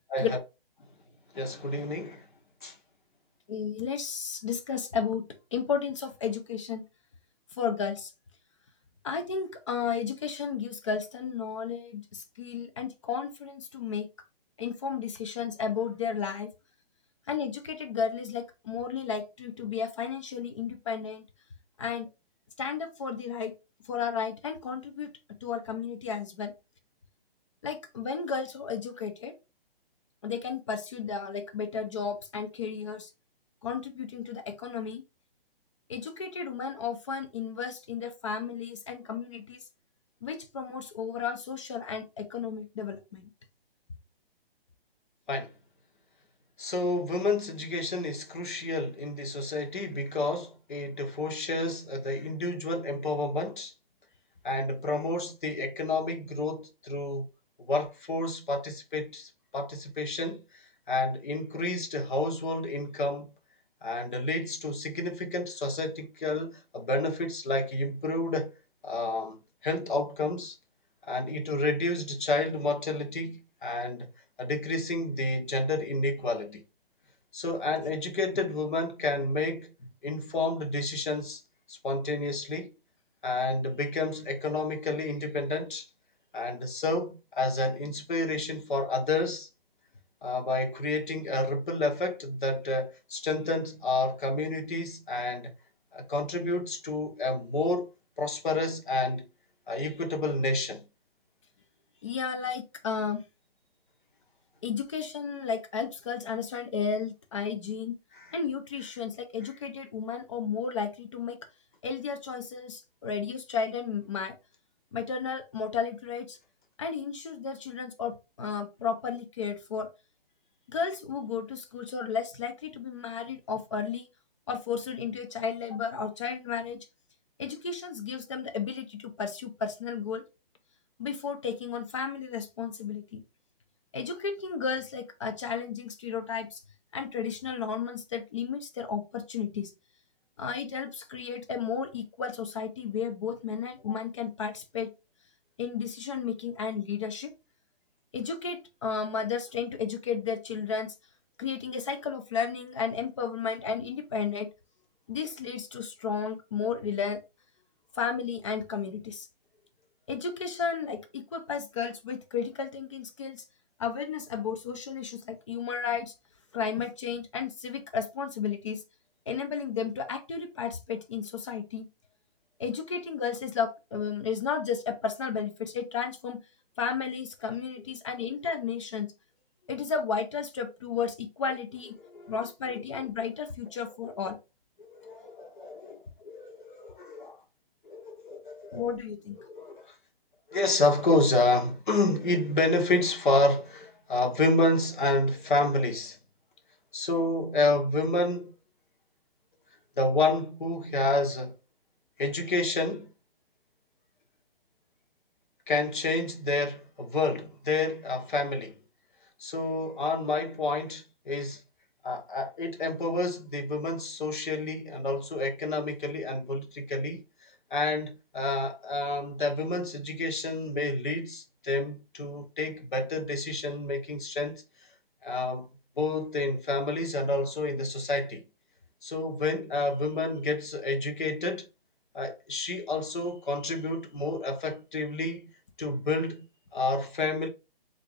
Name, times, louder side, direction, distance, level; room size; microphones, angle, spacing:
voice 1, 1.3-2.2 2.6-2.7 45.3-45.5 46.6-53.7 54.4-57.3 57.6-60.4 60.9-63.3 63.8-68.5 68.8-69.4 69.6-70.6 71.1-74.1 74.4-76.6 77.3-79.7 80.0-81.4 81.7-82.7 83.2-85.8 86.3-89.5 90.2-95.5 95.9-97.9 98.2-99.3 99.7-100.8 182.1-182.3 182.9-183.0 184.0-184.1 184.8-187.4 187.8-188.9 189.4-189.9 190.5-196.2 196.9-198.5 200.0-201.5 202.2-203.1 205.7-208.8 209.4-211.6 212.0-217.2 217.7-224.6 225.2-225.7 226.0-228.4 229.0-231.7 232.1-235.5 235.8-236.4 236.7-237.5, left 2 dB, 55° left, 1.0 m, -29 dB
voice 2, 3.5-5.2 5.5-6.8 7.6-8.1 9.0-14.1 14.6-16.5 17.3-21.3 21.8-22.1 22.6-23.5 23.9-25.1 25.4-26.5 27.6-29.3 30.2-33.1 33.6-35.0 35.9-39.6 40.2-43.3 80.0-80.2 102.0-103.2 104.6-108.0 108.3-111.4 111.8-114.4 114.9-116.4 116.8-119.9 120.7-124.1 124.5-126.8 127.4-130.2 131.0-133.2 133.9-136.6 136.9-139.7 140.4-144.9 145.6-147.3 148.1-150.9 151.4-154.5 155.1-157.2 157.9-159.3 160.1-163.4 163.8-166.1 166.5-168.8 169.3-171.9 172.6-176.4 176.8-179.1 179.7-181.9 182.3-184.3 188.7-189.4, left 6 dB, 30° left, 0.6 m, -33 dB
4.1 x 2.6 x 3.2 m
figure-of-eight pair, 135°, 30 cm